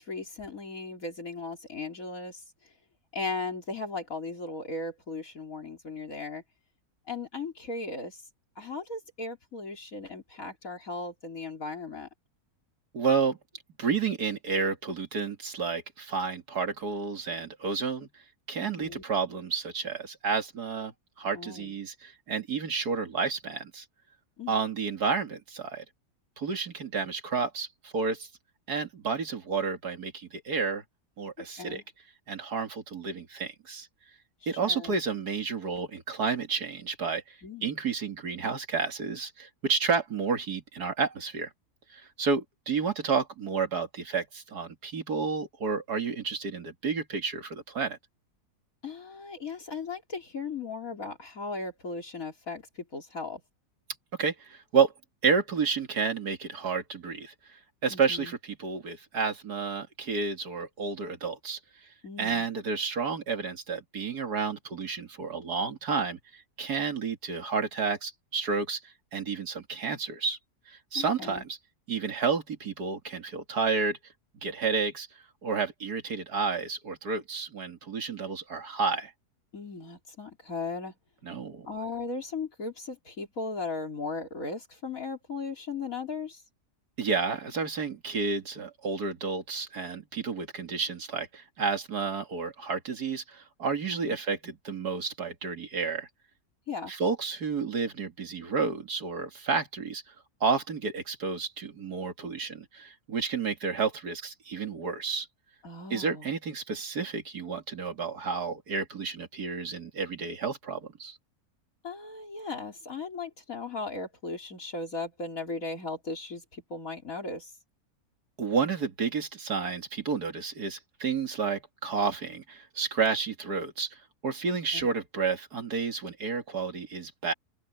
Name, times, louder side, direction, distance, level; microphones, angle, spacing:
voice 1, 0.0-2.4 3.1-6.4 7.1-8.2 8.6-12.1 18.6-19.0 21.3-21.7 24.4-24.5 31.6-31.8 34.4-35.0 37.4-37.7 48.8-52.7 52.9-53.4 57.9-58.3 62.0-62.5 70.9-71.4 79.5-80.9 81.7-86.4 94.1-94.2 94.4-94.5 96.7-96.9 105.6-106.3 111.8-117.5 124.7-124.9, left 3 dB, 60° left, 3.7 m, -37 dB
voice 2, 12.9-13.4 13.8-18.2 18.5-23.8 24.5-25.8 26.4-28.3 28.7-30.8 31.2-31.8 32.3-33.9 34.5-41.5 41.9-48.0 54.2-54.9 55.2-61.6 62.2-70.4 70.7-71.6 71.9-74.0 74.4-75.1 75.4-79.1 81.2-81.7 87.0-96.1 96.9-100.1 100.4-105.3 105.9-111.2 118.4-127.3, right 5 dB, 85° right, 2.7 m, -31 dB
omnidirectional pair, 1.7 m